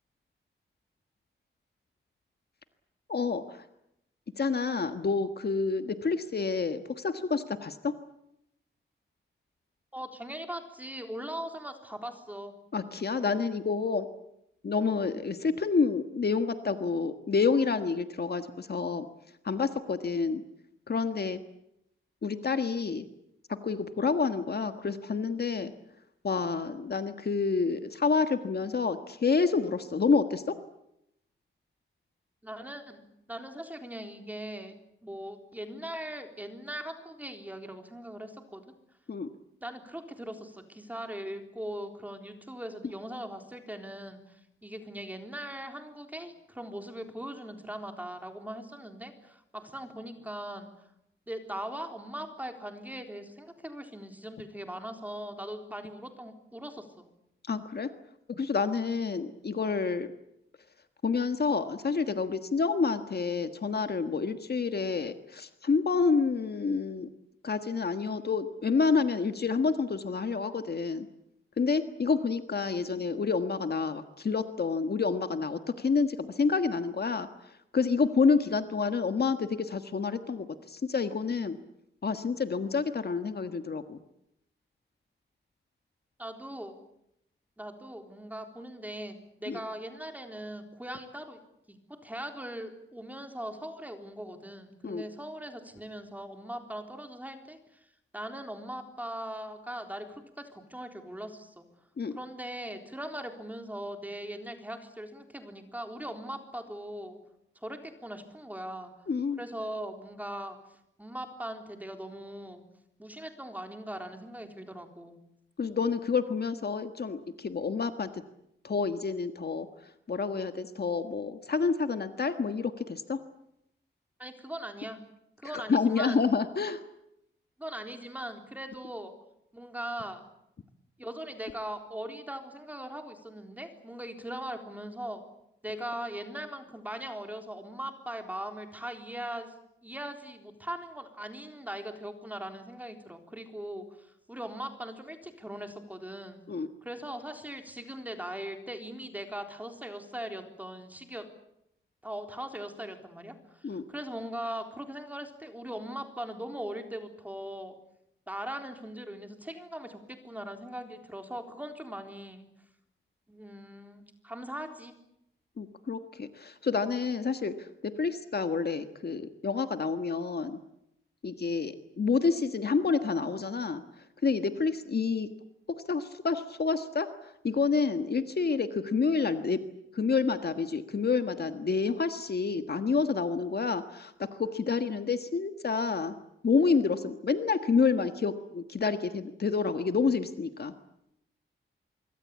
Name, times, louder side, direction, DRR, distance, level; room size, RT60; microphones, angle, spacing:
voice 1, 3.1-3.6 4.4-7.9 12.7-14.1 14.6-19.1 19.4-20.4 20.9-21.4 22.2-23.0 23.5-25.7 26.2-30.6 39.1-39.3 57.4-57.9 58.3-60.1 61.0-67.1 67.4-71.1 71.6-81.6 82.0-84.0 89.5-89.6 94.8-95.0 102.0-102.2 109.1-109.4 115.6-118.2 118.6-119.7 120.1-123.2 125.5-126.8 146.5-146.7 153.6-153.8 165.6-170.6 171.2-173.8 174.2-175.3 175.9-179.6 179.9-186.1 186.4-190.7, left 5 dB, 55° left, 9 dB, 1.5 m, -28 dB
voice 2, 9.9-12.5 32.4-34.7 35.0-38.6 39.6-50.9 51.3-57.0 72.8-73.0 86.2-86.8 87.6-91.4 91.7-91.8 92.0-101.6 102.1-107.2 107.6-108.9 109.4-112.6 113.0-115.1 124.2-125.0 125.4-126.2 127.6-129.1 129.5-130.2 131.0-135.2 135.6-139.5 139.8-146.4 146.8-151.2 152.0-157.7 158.3-162.5 163.3-164.9, equal, 10° right, 5 dB, 3.8 m, -40 dB
25.0 x 23.5 x 8.4 m, 0.79 s
wide cardioid pair, 120°, 20 cm